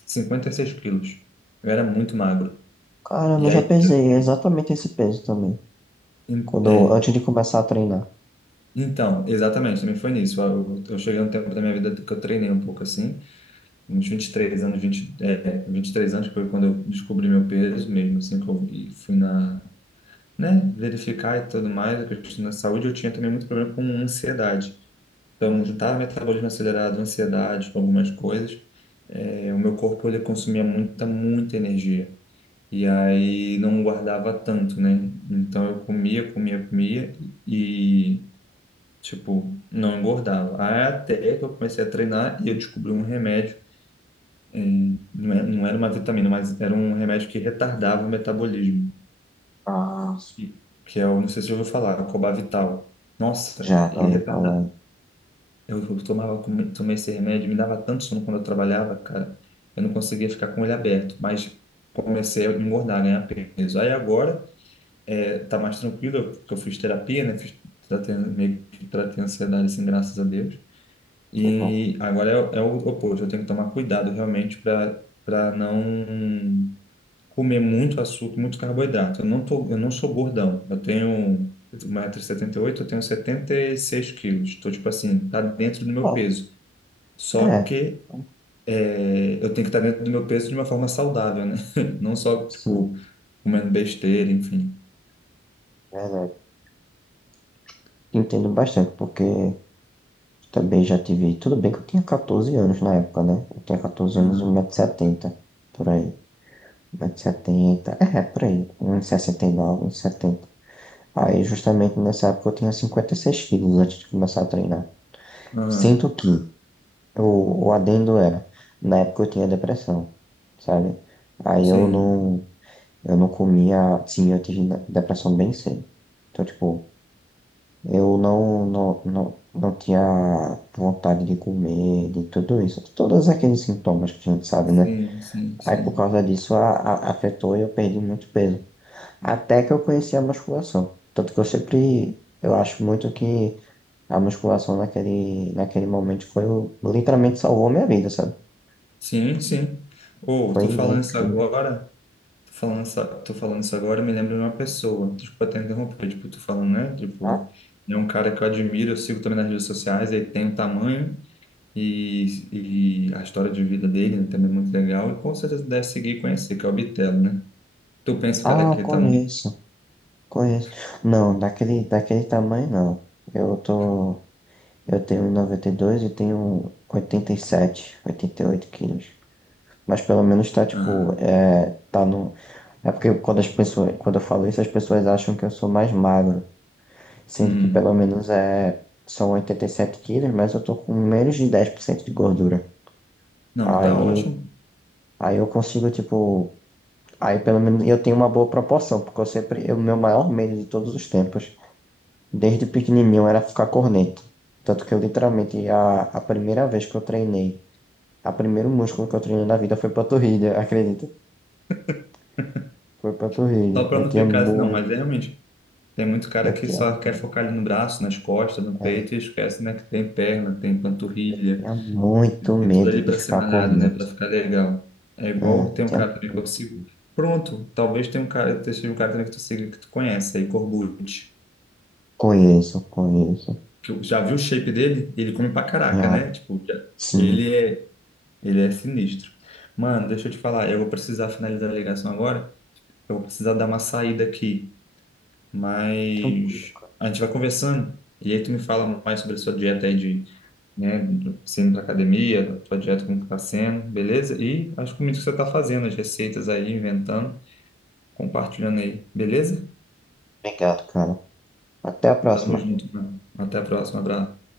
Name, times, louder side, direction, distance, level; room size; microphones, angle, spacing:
voice 1, 0.1-1.2 1.6-2.6 3.4-4.3 6.3-7.0 8.7-13.4 13.9-19.6 20.4-24.7 25.4-28.6 29.1-32.2 32.7-38.3 39.0-43.5 44.5-48.9 50.4-50.5 50.9-52.8 53.2-54.5 55.7-59.4 59.8-61.5 62.1-64.5 65.1-67.5 67.9-70.6 71.3-75.0 75.3-76.8 77.4-86.4 87.2-87.9 88.7-93.1 93.4-94.8 104.2-104.6 115.5-116.0 121.7-122.1 134.8-136.0 149.0-151.8 152.5-157.5 157.9-161.2 161.7-167.4 168.1-169.2 180.7-181.1 187.4-187.8 193.6-194.4 212.4-212.7 213.7-215.3 216.0-221.9 222.4-224.8 225.2-226.8 227.2-231.2 233.8-236.8 237.1-237.8 238.4-242.5 243.1-244.7 245.5-246.7 247.0-250.3 250.8-257.4 258.2-259.7 262.3-264.3, left 1 dB, 30° left, 1.0 m, -23 dB
voice 2, 3.1-5.6 6.5-8.0 49.7-50.3 53.6-54.7 71.6-71.7 86.0-86.2 87.4-87.7 88.1-88.2 92.7-92.9 95.9-96.3 98.1-99.5 100.5-105.3 105.8-106.1 106.6-106.7 107.0-110.4 110.7-114.8 115.2-116.4 117.2-120.1 120.6-121.0 121.4-122.4 122.7-125.8 126.3-126.8 127.8-134.9 135.7-140.9 141.2-142.1 142.4-143.5 144.1-148.3 150.6-151.4 157.2-157.4 168.4-169.4 170.3-173.0 173.3-174.2 174.9-179.1 179.9-186.4 187.0-188.7 189.1-192.6 193.6-194.2 195.2-196.5 197.2-201.5 202.3-204.1 204.7-207.6 208.2-211.1 213.0-214.8 216.4-216.8 218.8-219.0 221.6-223.9 225.4-226.0 226.3-226.4 232.2-233.6 235.9-236.2 237.0-237.4 246.2-246.6 260.4-261.2 261.8-262.6, equal, 5° left, 0.5 m, -20 dB
9.1 x 8.1 x 3.9 m
head